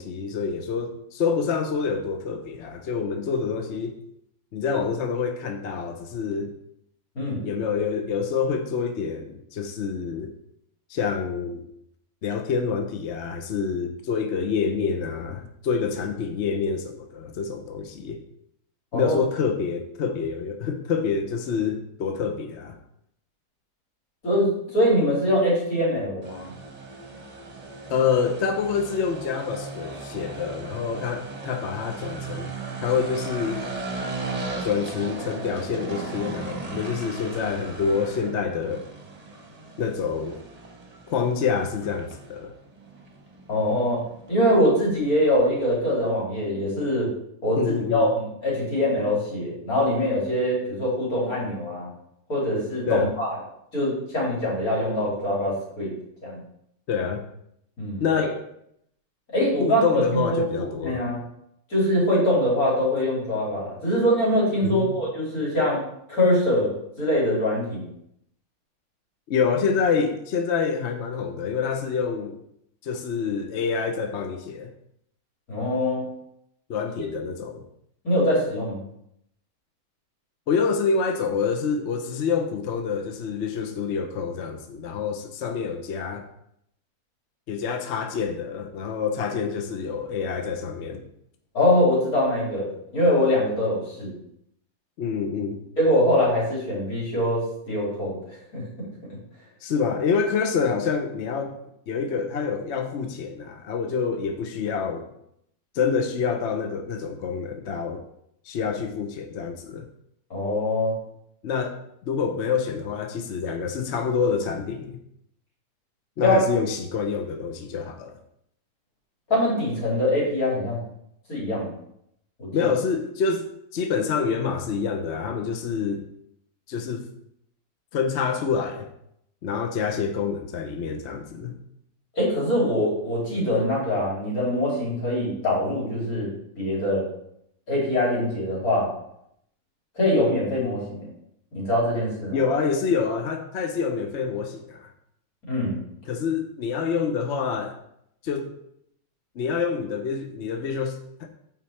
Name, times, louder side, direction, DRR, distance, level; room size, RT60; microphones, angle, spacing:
voice 1, 0.0-4.0 4.5-6.5 7.4-10.3 10.9-11.6 12.2-18.2 18.9-22.8 27.9-32.5 32.8-33.6 34.6-38.9 39.8-40.4 41.1-42.5 47.6-48.1 52.9-53.1 56.9-57.2 58.0-58.4 59.6-61.0 64.6-64.9 69.3-72.4 72.8-74.7 76.7-77.6 80.5-86.3 87.5-91.1 95.0-95.6 99.6-101.6 101.9-105.1 105.7-108.0 108.4-109.9 111.4-115.0 116.2-118.2 122.5-123.5 123.7-126.1 126.7-127.1 127.9-128.9 129.4-131.6 142.3-144.9 146.1-147.7 148.2-148.6 149.4-151.3, left 6 dB, 60° left, 5 dB, 0.9 m, -27 dB
voice 2, 24.2-26.5 43.5-44.0 44.3-47.1 47.4-51.9 52.3-53.4 53.7-55.9 56.2-56.4 57.8-58.2 59.3-59.8 60.1-61.2 61.7-65.8 66.1-67.9 75.5-76.1 78.0-78.8 91.5-94.1 95.8-98.9 110.3-111.0 116.2-116.4 119.3-120.8 121.3-121.7 122.4-122.5 132.2-136.3 136.6-137.1 137.7-138.9 140.0-141.1 141.5-142.4 145.5-145.8, left 1 dB, 75° left, -5 dB, 3.3 m, -23 dB
sound 1, 26.2-46.1, right 3 dB, 30° right, 1.1 m, -37 dB
9.0 x 4.5 x 4.2 m, 0.74 s
omnidirectional pair, 1.5 m